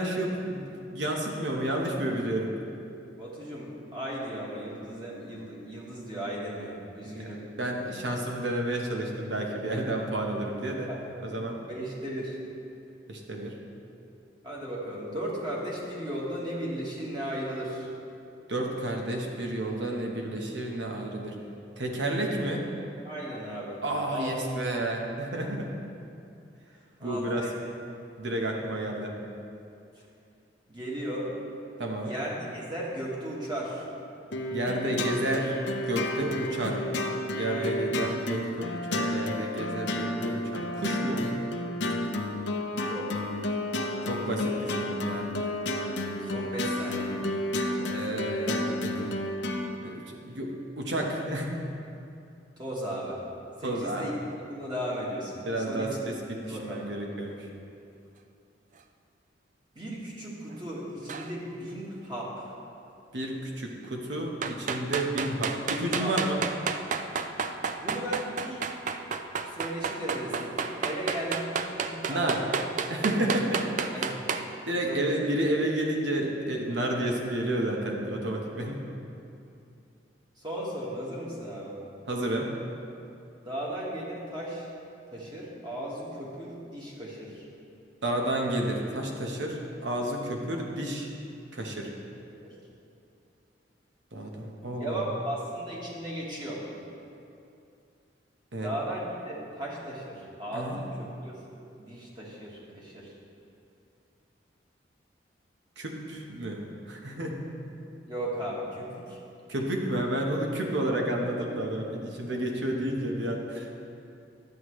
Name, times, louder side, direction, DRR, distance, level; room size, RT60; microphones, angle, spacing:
voice 1, 0.0-2.5 7.6-10.9 11.2-11.6 13.1-13.5 18.5-21.4 21.8-22.6 23.8-25.7 27.0-27.4 28.2-29.2 31.8-32.1 34.5-35.6 35.9-36.8 37.4-41.3 44.1-45.3 47.7-49.1 49.8-51.6 53.6-54.0 55.5-57.4 63.1-66.4 72.1-72.4 72.9-73.8 74.7-78.8 82.1-82.5 88.0-91.1 91.5-91.9 94.1-95.0 98.5-98.8 100.5-100.8 105.8-106.6 106.9-107.3 109.5-113.7, right 1 dB, 80° right, 1 dB, 1.1 m, -31 dB
voice 2, 3.2-7.4 10.9-11.2 11.6-12.3 14.4-17.9 22.2-22.3 23.0-23.8 24.1-24.4 27.0-27.5 30.7-31.3 32.0-33.9 37.5-37.9 42.8-43.2 45.8-47.2 52.6-53.2 53.6-54.1 54.5-56.0 56.4-56.8 59.7-62.5 65.8-66.1 67.8-68.7 69.4-72.5 73.0-73.3 73.9-74.2 74.8-75.5 79.5-79.6 80.4-81.8 83.4-84.7 85.1-87.5 92.4-92.6 94.8-96.6 98.6-101.3 101.8-103.1 108.1-109.2 112.3-112.4, right 1 dB, 25° right, -5 dB, 1.5 m, -36 dB
sound 1, 34.3-49.8, left 1 dB, 75° left, 0.6 m, -31 dB
sound 2, 61.1-61.3 64.4-74.4, right 5 dB, 45° right, 0.4 m, -31 dB
10.5 x 8.1 x 3.1 m, 2.6 s
head